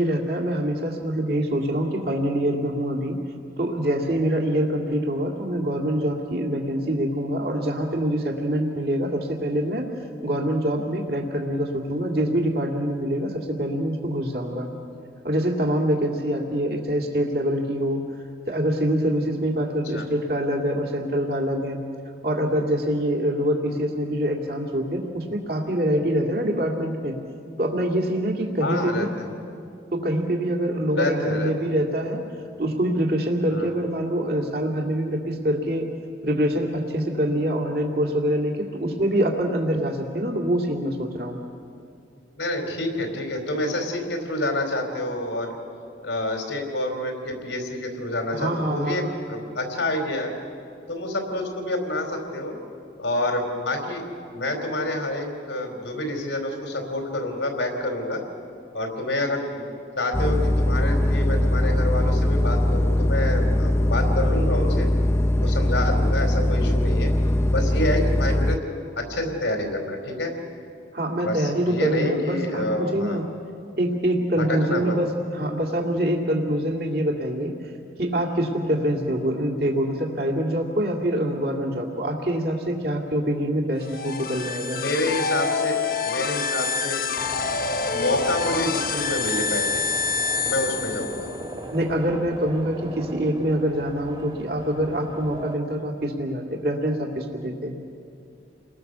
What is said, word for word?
रहता है, मैं हमेशा से मतलब यही सोच रहा हूँ कि फाइनल ईयर में हूँ अभी, तो जैसे ही मेरा ईयर कंप्लीट होगा तो मैं गवर्नमेंट जॉब की वैकेंसी देखूंगा, और जहाँ पे मुझे सेटलमेंट मिलेगा सबसे पहले मैं गवर्नमेंट जॉब में क्रैक करने का सोचूंगा। जिस भी डिपार्टमेंट में मिलेगा सबसे पहले मैं उसको घुस जाऊंगा। और जैसे तमाम वैकेंसी आती है, चाहे स्टेट लेवल की हो, चाहे अगर सिविल सर्विसेज में ही बात करें तो अच्छा। स्टेट का अलग है और सेंट्रल का अलग है। और अगर जैसे ये लोअर पीसीएस में भी जो एग्जाम्स होते हैं तो उसमें काफ़ी वैरायटी रहता है ना डिपार्टमेंट में। तो अपना ये सीन है कि कहीं हाँ पे भी, रहता है। तो कहीं पे भी अगर लोअर रहता है एग्जाम में रहता भी है। रहता है तो उसको भी प्रिपरेशन करके, हाँ। अगर मान लो अ, साल भर में भी प्रैक्टिस करके प्रिपरेशन अच्छे से कर लिया ऑनलाइन कोर्स वगैरह लेके, तो उसमें भी अपन अंदर जा सकते हैं ना, तो वो सीन मैं सोच रहा हूँ। नहीं नहीं, ठीक है ठीक है, तुम एसएससी के थ्रू जाना चाहते हो और स्टेट गवर्नमेंट के पीएससी के थ्रू जाना हाँ चाहते हो, हाँ वो भी हाँ। एक अच्छा आइडिया है। तुम उस अप्रोच को भी अपना सकते हो। और बाकी मैं तुम्हारे हर एक अ, जो भी डिसीजन है उसको सपोर्ट करूंगा, बैक करूंगा। और तुम्हें अगर चाहते हो कि तुम्हारे लिए मैं तुम्हारे घर वालों से भी बात करूं तो मैं अ, बात कर लूंगा उनसे, उनको समझा दूंगा, ऐसा कोई इशू नहीं है। बस ये है कि भाई मेरे अच्छे से तैयारी करना, ठीक है। हाँ मैं बस तैयारी तो ये कर रहा नहीं हूँ, कि बस अ, आप मुझे ना हाँ, एक एक कंक्लूजन भटकना में मत। बस, हाँ बस आप मुझे एक कंक्लूजन में ये बताइए कि आप किसको प्रेफरेंस दोगे देगो, मतलब प्राइवेट जॉब को या फिर गवर्नमेंट जॉब को? आपके हिसाब से क्या आपके ओपिनियन में बेस्ट सूटेबल रहेगा? मेरे हिसाब से मेरे हिसाब से मौका मुझे जिस चीज में मिले पहले, मैं उसमें जाऊंगा। नहीं, अगर मैं कहूंगा कि किसी एक में अगर जाना हो, तो कि आप अगर आपको मौका मिलता तो आप किस में जाते, प्रेफरेंस आप किसको देते?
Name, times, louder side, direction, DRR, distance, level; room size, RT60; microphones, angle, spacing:
voice 1, 0.0-3.2 3.6-9.9 10.2-14.7 15.2-18.0 18.5-21.8 22.2-27.2 27.6-29.1 29.9-32.2 32.6-35.9 36.2-41.4 48.3-49.2 70.9-73.2 73.8-77.7 78.0-84.8 91.7-97.7, equal, 55° right, 1 dB, 2.4 m, -25 dB
voice 2, 28.6-29.3 31.0-31.5 33.5-33.7 42.3-45.6 46.0-50.3 50.9-52.5 53.0-54.0 54.3-58.2 58.7-59.7 59.9-64.9 65.4-67.1 67.5-70.3 71.2-73.2 74.4-74.9 84.7-87.1 87.9-89.8 90.4-91.3, left 1 dB, 90° left, 3 dB, 4.5 m, -28 dB
sound 1, 60.1-68.6, left 1 dB, 15° left, 0.6 m, -21 dB
sound 2, 83.8-91.5, left 5 dB, 50° left, 0.9 m, -27 dB
sound 3, 87.2-95.6, right 1 dB, 30° right, 1.7 m, -38 dB
29.5 x 21.5 x 6.9 m, 2.5 s
head